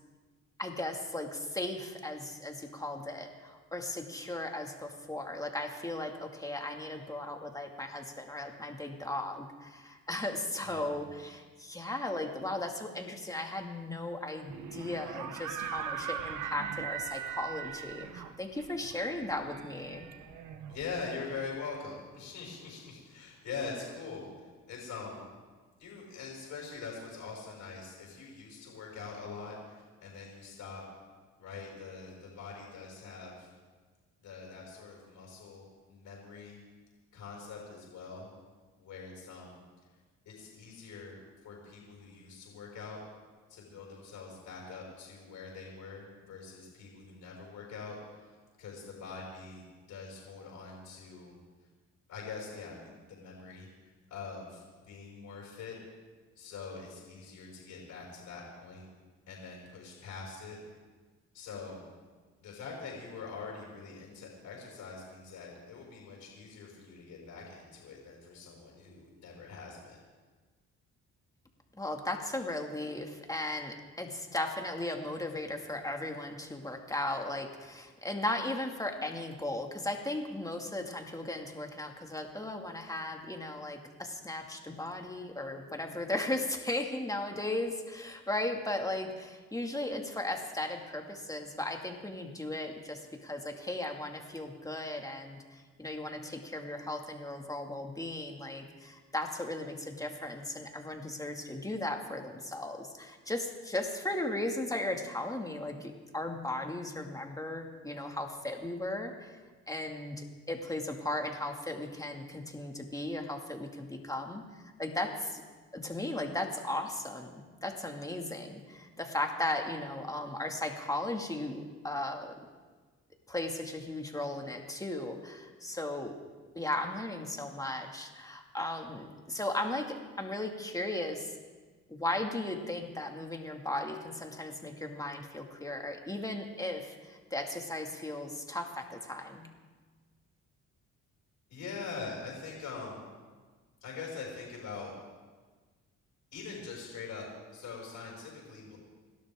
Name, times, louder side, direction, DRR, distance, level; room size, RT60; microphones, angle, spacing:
voice 1, 0.6-20.1 71.8-109.4 109.7-115.4 115.7-122.3 123.3-126.1 126.5-131.4 131.9-139.5, left 1 dB, 10° left, 3 dB, 2.2 m, -36 dB
voice 2, 10.6-11.1 20.7-25.2 25.8-30.8 31.4-33.5 34.2-36.6 37.1-38.3 38.8-39.6 40.3-43.0 43.5-51.3 52.1-55.8 56.3-58.8 59.3-60.6 61.3-61.8 62.4-70.0 141.5-143.0 143.8-144.9 146.3-148.8, left 5 dB, 80° left, -5 dB, 6.0 m, -44 dB
sound 1, 14.5-21.3, right 9 dB, 80° right, 1.2 m, -40 dB
29.5 x 12.5 x 3.7 m, 1.4 s
cardioid pair, 90°, 30 cm